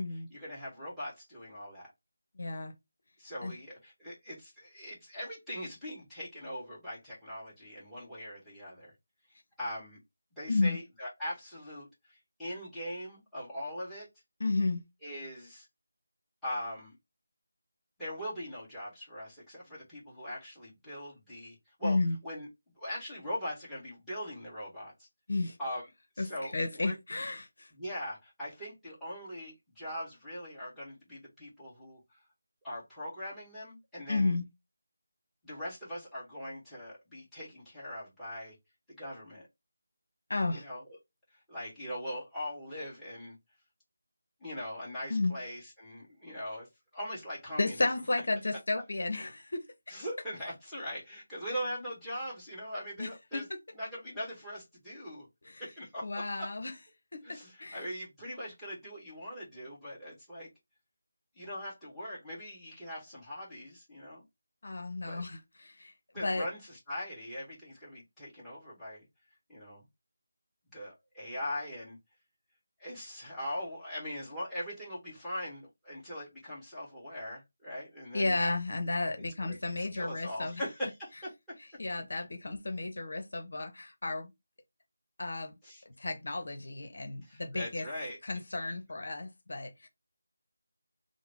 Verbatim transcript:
Mhm. You're gonna have robots doing all that. Yeah. So, I yeah, it it's it's everything is being taken over by technology in one way or the other. Um, they Mhm. say the absolute end game of all of it Mhm. is, um, there will be no jobs for us except for the people who actually build the well, Mhm. when actually, robots are gonna be building the robots. Um, That's so we're crazy. yeah, I think the only jobs really are going to be the people who are programming them, and then Mhm. the rest of us are going to be taken care of by the government. You Oh. know, like, you know, we'll all live in, you know, a nice Mhm. place and, you know, it's almost like This communism. sounds like a dystopian. That's right, 'cause we don't have no jobs, you know, I mean, they don't there's not gonna be nothing for us to do, you know? Wow. I mean, you pretty much gonna do what you wanna do, but it's like, you don't have to work. Maybe you can have some hobbies, you know? Oh, no. But to But run society, everything's gonna be taken over by, you know, the AI and it's all I mean, as lo everything will be fine until it becomes self-aware, right? And then Yeah, and that it's gonna becomes the just major kill us risk all. of yeah, that becomes the major risk of, uh, our, uh, technology and the That's biggest right. concern for us, but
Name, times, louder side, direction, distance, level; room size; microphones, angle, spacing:
voice 1, 0.3-1.9 3.2-8.9 9.6-10.0 10.3-14.1 15.0-15.7 16.4-16.9 18.0-22.0 22.2-22.5 22.8-25.1 25.6-25.8 26.1-26.9 27.7-32.0 32.6-34.4 35.4-38.5 38.9-39.5 40.5-40.8 41.5-43.4 44.4-46.7 46.9-47.9 48.7-48.8 49.9-53.4 53.7-55.3 55.6-56.5 57.2-60.5 61.3-64.2 65.1-65.2 66.1-69.0 69.5-69.8 70.7-72.0 72.8-78.4 79.4-81.3 85.6-85.8 87.2-88.2, equal, 5° left, 1.5 m, -41 dB
voice 2, 2.3-2.7 3.4-3.5 10.5-10.8 14.4-14.8 21.8-22.2 25.3-25.6 26.2-27.7 34.1-34.4 40.3-40.6 45.1-45.3 47.6-50.0 53.0-53.6 55.4-55.6 56.0-56.7 57.1-57.9 64.6-66.5 78.1-80.6 81.8-84.3 85.2-85.5 86.0-87.9 88.2-89.9, left 2 dB, 65° left, 0.8 m, -33 dB
3.7 x 2.1 x 3.3 m
figure-of-eight pair, 165°, 0 cm